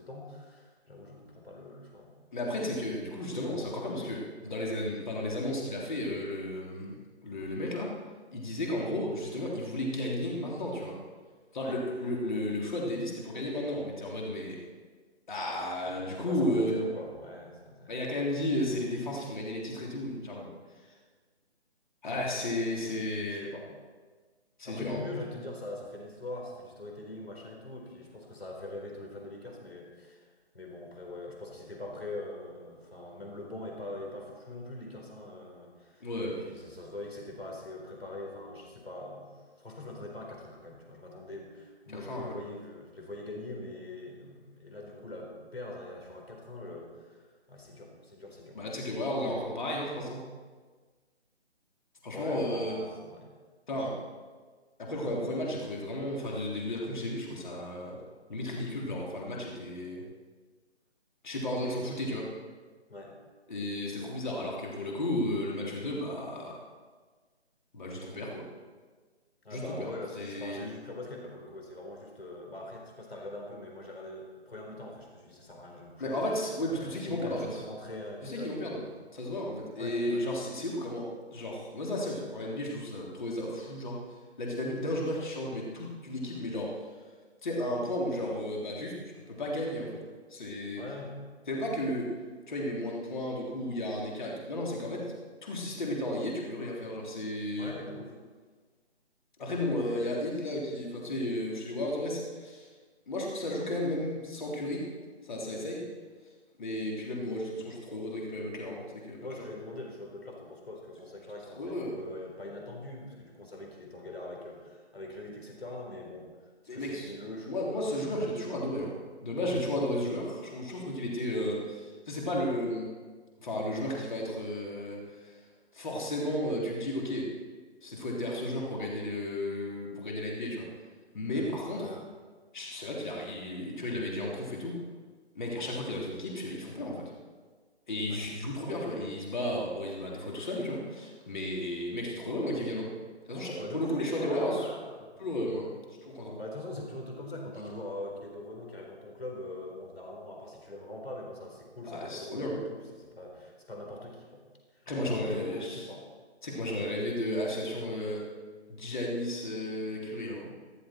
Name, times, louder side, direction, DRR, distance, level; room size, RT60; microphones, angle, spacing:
voice 1, 0.0-2.1 11.6-11.8 15.9-18.0 23.3-23.7 24.6-30.3 30.5-36.1 36.4-48.6 52.1-53.3 62.9-63.1 69.4-76.2 76.7-79.0 79.8-80.3 90.7-91.3 97.6-98.2 99.5-100.3 109.2-117.8 131.3-132.0 138.1-138.2 143.6-145.1 146.4-154.4 154.7-156.1, left 2 dB, 60° left, 0 dB, 4.2 m, -42 dB
voice 2, 2.3-7.9 8.3-11.0 11.5-14.6 15.3-16.7 17.9-20.5 22.0-23.5 24.6-25.0 36.0-36.4 41.9-42.3 48.6-50.3 52.0-52.7 53.7-54.0 54.8-58.0 58.3-60.0 61.2-62.3 63.5-66.6 67.7-68.4 69.5-69.9 70.2-70.6 76.0-77.4 78.2-78.8 79.1-84.0 84.4-86.7 87.4-89.0 89.3-90.0 90.3-90.8 91.5-92.2 92.5-95.1 95.4-97.7 99.4-102.7 103.1-104.9 105.2-105.9 106.6-109.3 111.6-111.9 116.7-117.1 117.4-122.9 123.4-125.4 125.7-127.3 127.8-130.7 131.1-131.9 132.5-134.8 135.3-137.1 137.9-142.9 143.3-144.7 145.2-145.8 146.0-146.4 151.9-152.5 154.9-155.8 156.4-158.2 158.7-160.5, left 1 dB, 45° left, -2 dB, 3.5 m, -33 dB
14.5 x 14.0 x 4.5 m, 1.4 s
figure-of-eight pair, 150°, 34 cm